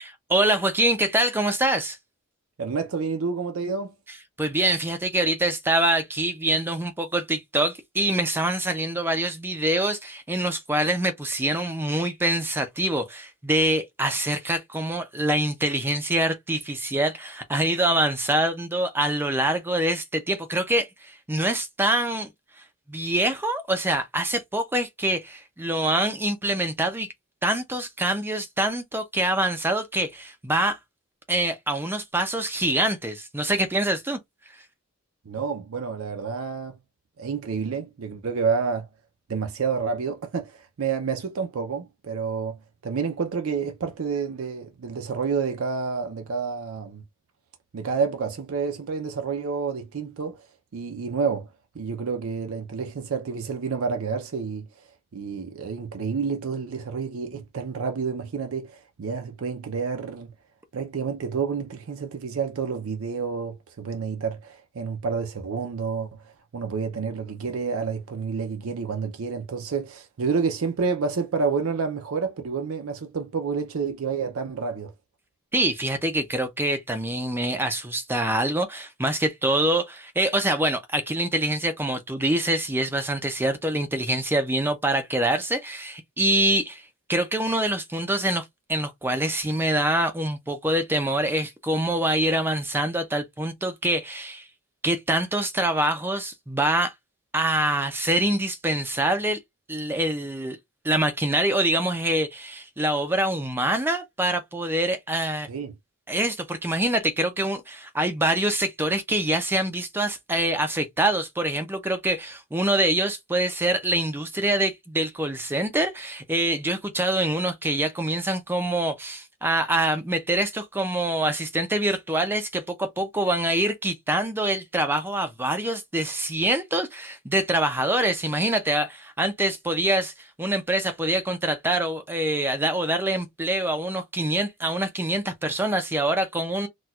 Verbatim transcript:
Hola Joaquín, ¿qué tal? ¿Cómo estás? Ernesto, bien, ¿y tú cómo te ha ido? Pues bien, fíjate que ahorita estaba aquí viendo un poco TikTok y me estaban saliendo varios videos en los cuales me pusieron muy pensativo de acerca cómo la inteligencia artificial ha ido avanzando a lo largo de este tiempo. Creo que no es tan viejo, o sea, hace poco es que lo han implementado y tantos cambios, tanto que ha avanzado que va eh, a unos pasos gigantes. No sé qué piensas tú. No, bueno, la verdad es increíble. Yo creo que va demasiado rápido. Me, me asusta un poco, pero también encuentro que es parte de- de- del desarrollo de cada, de cada, de cada época. Siempre, siempre hay un desarrollo distinto y, y nuevo. Y yo creo que la inteligencia artificial vino para quedarse y, y es increíble todo el desarrollo que es tan rápido. Imagínate, ya se pueden crear prácticamente todo con inteligencia artificial, todos los videos se pueden editar en un par de segundos. Uno puede tener lo que quiere a la disponibilidad que quiere y cuando quiere. Entonces, yo creo que siempre va a ser para bueno las mejoras, pero igual me, me asusta un poco el hecho de que vaya tan rápido. Sí, fíjate que creo que también me asusta algo, más que todo, eh, o sea, bueno, aquí la inteligencia, como tú dices, y es bastante cierto, la inteligencia vino para quedarse y creo que uno de los puntos en los, en los cuales sí me da un poco de temor es cómo va a ir avanzando a tal punto que ¿qué tantos trabajos va a ser indispensable el- el- la maquinaria o digamos eh, la obra humana para poder ah, Sí. esto? Porque imagínate, creo que un- hay varios sectores que ya se han visto as- eh, afectados. Por ejemplo, creo que uno de ellos puede ser la industria de- del call center. Eh, yo he escuchado en unos que ya comienzan como a, a meter estos como asistentes virtuales que poco a poco van a ir quitando el trabajo a varios de cientos de trabajadores. Imagínate, a- antes podías, una empresa podía contratar o, eh, a da- o darle empleo a unos quinientos, a unas quinientas personas y ahora con un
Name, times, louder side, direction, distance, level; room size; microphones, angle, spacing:
voice 1, 0.0-2.0 4.4-22.3 22.9-27.1 27.4-30.8 31.3-34.2 75.5-88.4 88.7-94.5 94.8-96.9 97.3-99.4 99.7-100.6 100.8-105.5 106.1-136.7, right 1 dB, 10° right, 0.4 m, -25 dB
voice 2, 2.6-3.9 35.3-36.8 37.2-38.9 39.3-47.0 47.7-50.5 50.7-51.5 51.7-54.8 55.1-60.3 60.7-74.9 105.5-105.7, right 5 dB, 70° right, 0.5 m, -29 dB
4.1 x 2.2 x 2.3 m
head